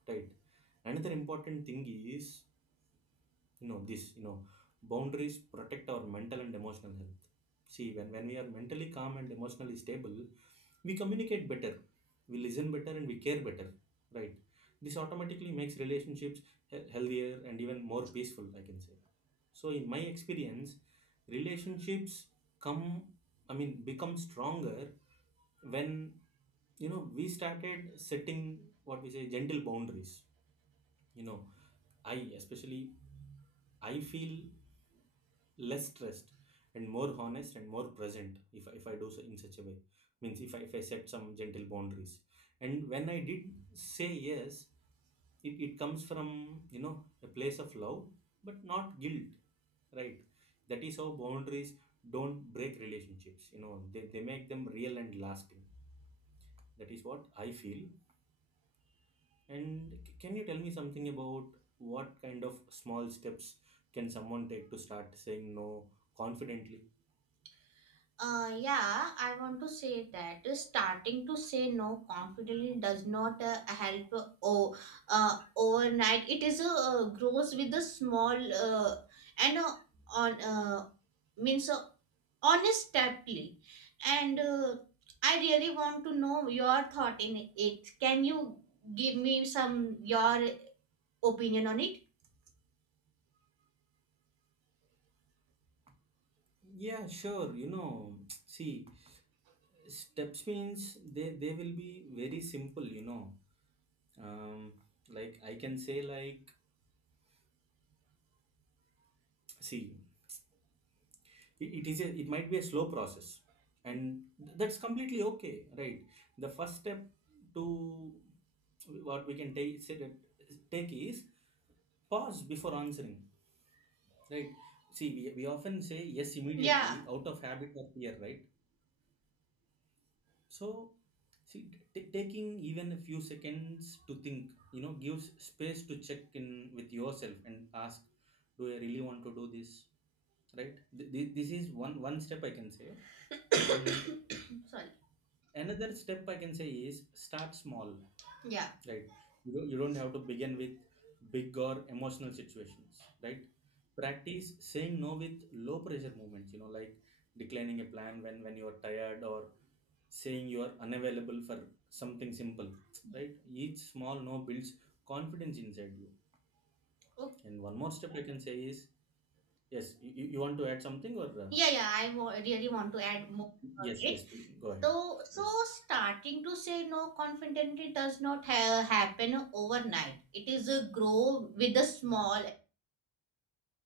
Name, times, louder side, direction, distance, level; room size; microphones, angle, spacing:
voice 1, 0.8-2.4 3.6-7.1 7.7-11.8 12.3-13.7 14.1-18.9 19.6-20.7 21.3-22.2 22.6-23.1 23.5-24.9 25.6-26.2 26.8-30.2 31.1-31.7 32.0-32.9 33.8-34.5 35.6-36.2 36.7-39.8 40.2-44.6 45.4-48.1 48.4-49.3 49.9-50.2 50.7-51.7 52.0-55.6 56.8-57.9 59.5-61.5 61.8-65.9 66.2-66.8 72.5-72.6 96.6-99.2 99.8-103.3 104.1-104.7 105.1-106.4 109.6-110.0 110.3-110.4 111.2-113.4 113.8-118.2 118.8-120.2 120.5-121.2 122.1-123.2 124.3-128.4 130.5-130.9 131.5-138.0 138.6-139.8 140.5-143.0 143.7-144.0 145.5-148.0 148.8-150.8 151.2-153.4 154.0-159.5 160.1-162.8 163.1-164.7 165.1-166.1 167.4-168.9 169.7-171.5 173.6-174.9 175.4-175.6, right 3 dB, 15° right, 0.5 m, -42 dB
voice 2, 68.2-79.8 80.1-80.8 81.4-81.9 82.4-84.8 85.2-87.7 88.0-88.6 88.8-90.7 91.2-92.0 126.6-127.0 143.0-144.9 148.2-148.7 163.0-163.2 167.2-167.3 171.5-173.4 173.8-174.2 174.8-182.5, right 6 dB, 65° right, 1.1 m, -33 dB
3.2 x 2.6 x 3.8 m
cardioid pair, 155°, 47 cm